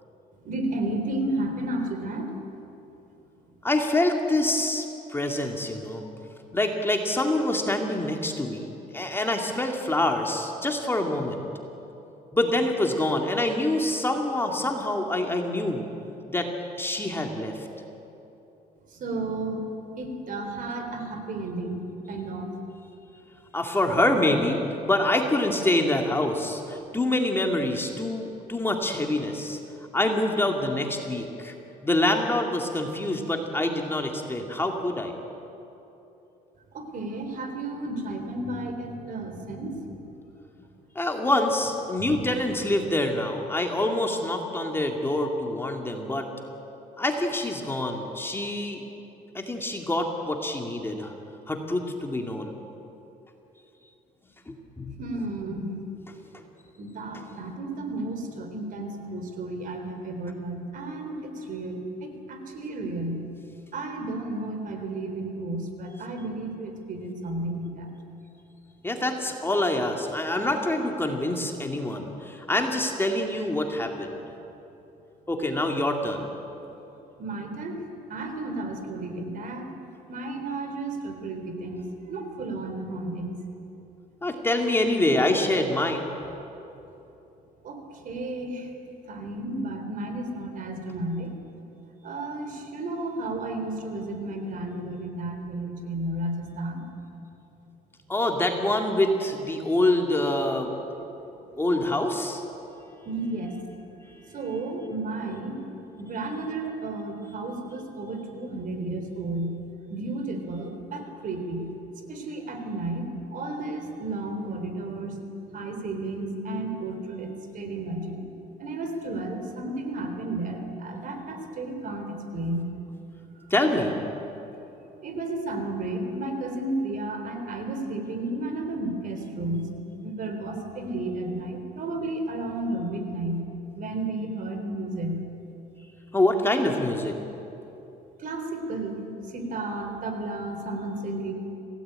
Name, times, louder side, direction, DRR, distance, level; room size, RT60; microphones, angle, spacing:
voice 1, 0.4-2.3 18.9-19.7 20.0-21.8 22.1-22.5 36.7-39.8 55.0-55.7 56.8-63.2 63.7-67.9 77.2-77.8 78.1-79.7 80.1-83.3 87.6-87.8 88.0-88.7 89.1-91.3 92.0-96.9 103.1-103.6 104.3-105.6 106.0-109.5 109.9-111.6 112.1-115.1 115.5-118.2 118.6-122.7 125.0-129.7 130.0-133.4 133.8-135.2 138.2-139.0 139.3-141.3, right 2 dB, 55° right, 5 dB, 3.9 m, -32 dB
voice 2, 3.6-6.0 6.5-8.7 8.9-11.4 12.3-15.8 16.3-16.5 16.8-17.7 23.5-29.6 29.9-31.5 31.8-35.2 40.9-46.3 47.0-48.8 49.3-51.1 51.5-52.5 54.5-54.9 56.3-56.4 68.8-74.2 75.3-76.2 84.2-86.1 98.1-100.7 101.6-102.4 104.1-104.3 123.5-124.0 136.1-137.2, left 1 dB, 15° left, 2 dB, 2.5 m, -26 dB
26.5 x 17.5 x 9.0 m, 3.0 s
cardioid pair, 110°, 17 cm